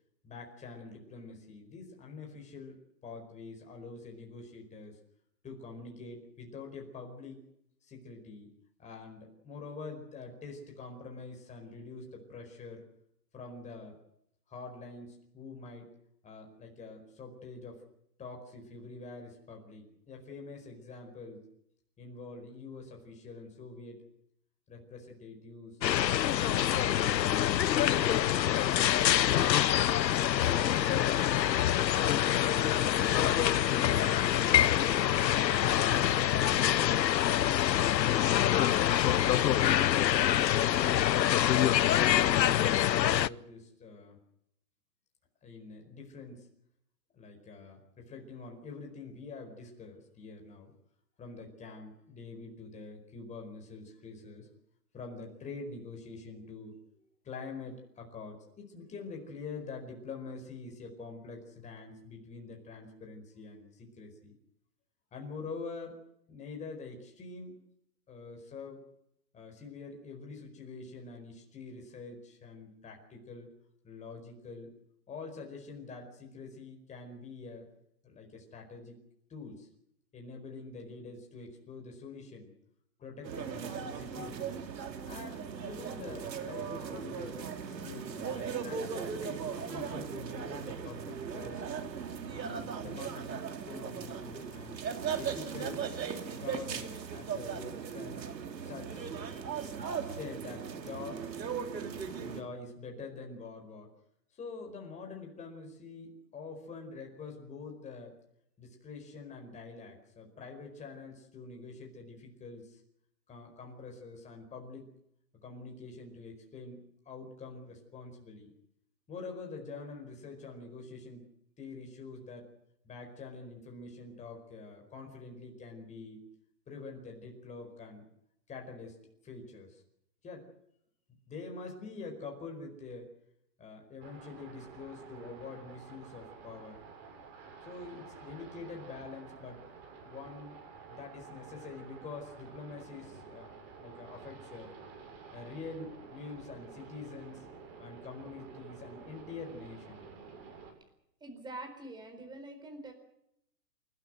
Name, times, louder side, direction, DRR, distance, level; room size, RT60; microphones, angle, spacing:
voice 1, 0.2-5.0 5.4-7.4 7.8-8.5 8.8-12.8 13.3-14.0 14.5-15.9 16.2-17.8 18.2-21.4 22.0-24.0 24.7-25.8 26.2-28.6 29.0-29.6 30.1-35.0 35.4-37.1 38.1-38.5 39.0-39.9 41.7-44.2 45.4-46.5 47.1-50.7 51.2-54.5 54.9-56.8 57.2-64.3 65.1-66.0 66.3-67.6 68.1-68.8 69.3-73.5 73.8-74.7 75.1-77.7 78.0-79.0 79.3-79.7 80.1-82.5 83.0-84.6 85.0-91.6 92.3-94.8 95.2-95.9 96.3-98.3 98.6-99.1 99.8-101.3 102.2-103.9 104.3-108.2 108.6-112.8 113.3-114.9 115.4-118.5 119.1-121.3 121.6-122.5 122.8-126.2 126.7-128.1 128.5-129.8 130.2-130.5 131.3-133.1 133.6-136.8 137.6-139.6 140.0-140.6 140.9-144.7 145.3-147.5 147.8-150.1, left 4 dB, 15° left, 2 dB, 4.8 m, -45 dB
russian supermarket (auchan) near registers, 25.8-43.3, left 11 dB, 85° left, 0.8 m, -26 dB
sound 1, 83.2-102.4, right 7 dB, 85° right, 3.2 m, -38 dB
sound 2, 134.0-150.7, right 5 dB, 35° right, 7.4 m, -50 dB
voice 2, 151.2-152.9, right 2 dB, 10° right, 5 dB, 4.2 m, -45 dB
29.0 x 12.5 x 9.2 m, 0.77 s
hypercardioid pair, 145°, 49 cm